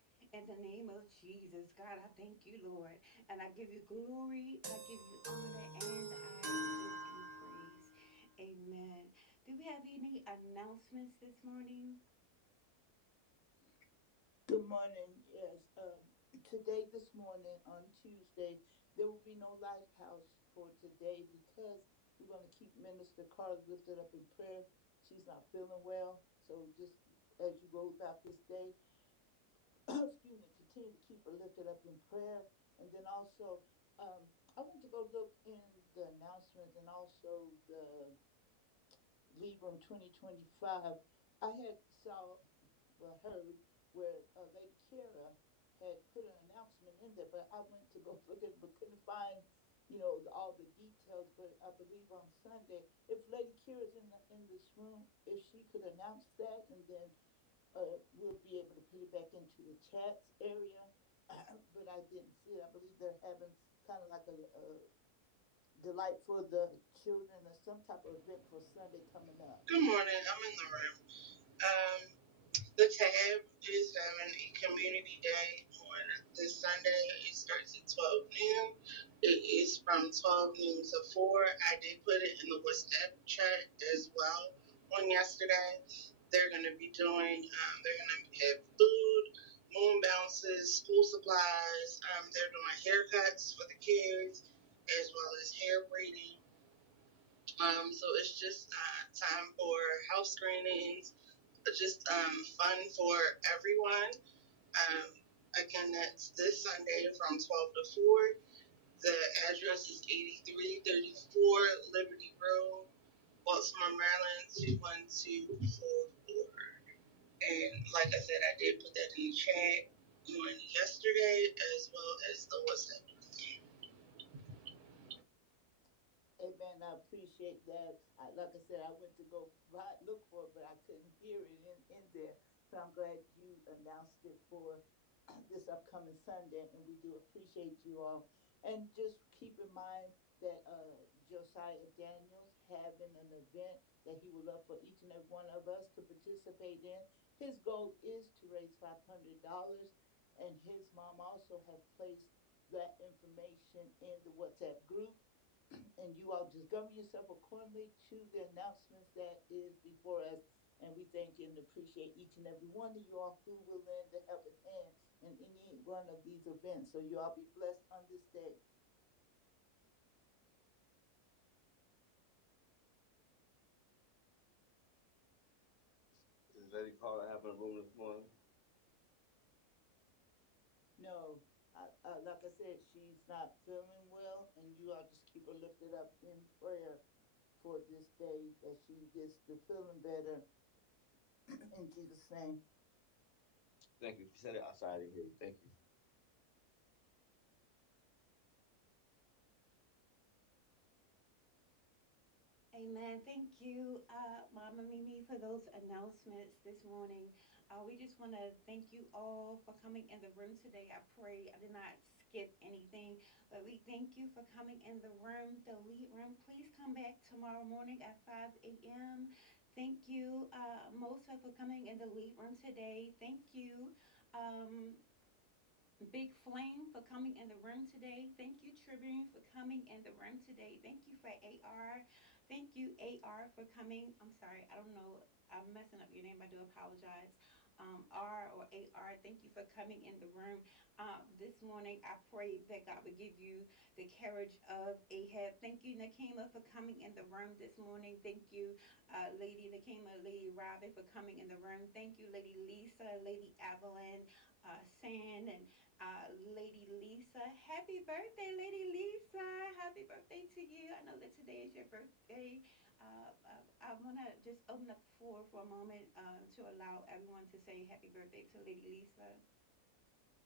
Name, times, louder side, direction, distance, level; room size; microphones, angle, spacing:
voice 1, 0.3-12.0 202.7-225.0 226.0-269.4, right 1 dB, ahead, 0.6 m, -51 dB
sound 1, 4.6-7.8, right 1 dB, 45° right, 0.5 m, -45 dB
voice 2, 14.5-16.1 16.4-20.2 20.6-21.3 21.6-21.8 22.2-24.6 25.0-26.2 26.5-26.9 27.4-28.7 29.9-30.5 30.8-32.4 32.8-33.6 34.0-34.3 34.6-38.2 39.3-41.0 41.4-42.4 43.0-43.6 43.9-45.3 45.8-49.4 49.9-52.8 53.1-57.1 57.7-60.1 60.4-60.9 61.3-63.5 63.8-64.9 65.7-69.6 126.4-132.3 132.7-134.8 135.3-138.2 138.6-140.1 140.4-143.8 144.1-145.9 146.2-147.0 147.4-149.9 150.4-152.3 152.7-155.1 155.7-160.4 160.8-164.4 164.6-164.9 165.2-168.6 181.0-181.4 181.7-187.0 187.6-190.4 191.5-192.6, left 5 dB, 65° left, 0.9 m, -49 dB
voice 3, 69.7-72.1 72.5-84.5 84.9-94.5 94.9-96.4 97.5-101.3 101.6-104.2 104.7-105.1 105.5-108.6 109.0-112.8 113.5-116.9 117.4-119.8 120.2-125.2, right 7 dB, 75° right, 1.1 m, -35 dB
voice 4, 176.5-178.3 194.0-195.7, left 6 dB, 80° left, 0.5 m, -47 dB
2.5 x 2.3 x 2.5 m
omnidirectional pair, 1.6 m